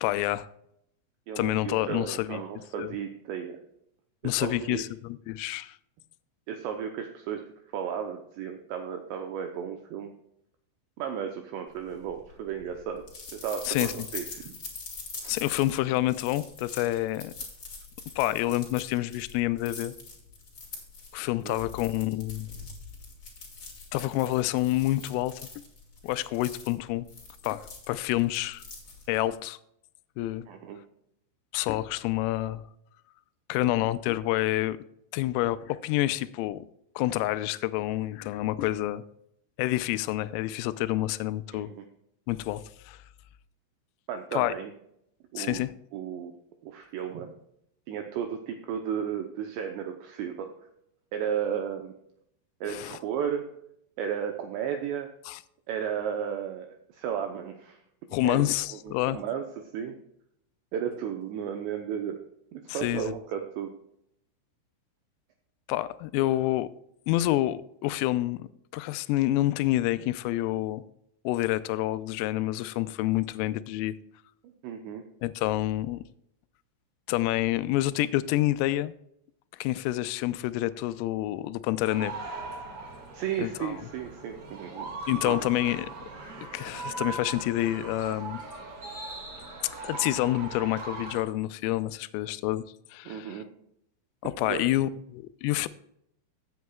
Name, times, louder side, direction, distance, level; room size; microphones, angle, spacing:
voice 1, 0.0-0.5 1.4-2.4 2.8-3.0 4.2-5.8 13.7-14.1 15.3-17.3 18.2-19.9 21.1-22.5 23.9-25.4 26.0-27.1 27.4-28.6 29.1-29.6 30.2-30.5 31.5-32.7 33.5-34.8 35.1-36.7 37.0-39.0 39.6-41.7 42.3-43.0 44.3-44.5 45.4-45.7 52.7-53.0 55.3-55.4 58.1-59.2 62.7-63.1 65.7-66.7 67.1-70.8 71.3-74.0 75.2-76.0 77.1-78.9 79.6-82.1 83.4-83.8 85.1-85.9 86.4-88.4 89.8-93.4 94.2-95.7, left 16 dB, 85° left, 3.2 m, -28 dB
voice 2, 1.3-3.6 4.2-4.8 6.5-7.4 7.7-10.1 11.0-13.0 13.3-14.5 15.2-15.3 21.4-21.6 30.5-30.8 41.5-41.8 44.1-44.7 45.3-45.7 45.9-46.3 46.6-47.3 47.9-50.5 51.1-51.9 52.6-53.5 54.0-55.1 55.7-57.8 58.2-58.4 58.7-60.0 60.7-62.2 62.5-63.7 74.6-75.0 83.1-84.9 85.2-85.5 93.1-93.5 94.4-94.6, right 8 dB, 85° right, 2.5 m, -34 dB
sound 1, 11.9-29.3, left 4 dB, 40° left, 1.6 m, -43 dB
sound 2, 81.8-91.2, right 3 dB, 65° right, 1.4 m, -39 dB
15.5 x 8.2 x 2.3 m
omnidirectional pair, 5.9 m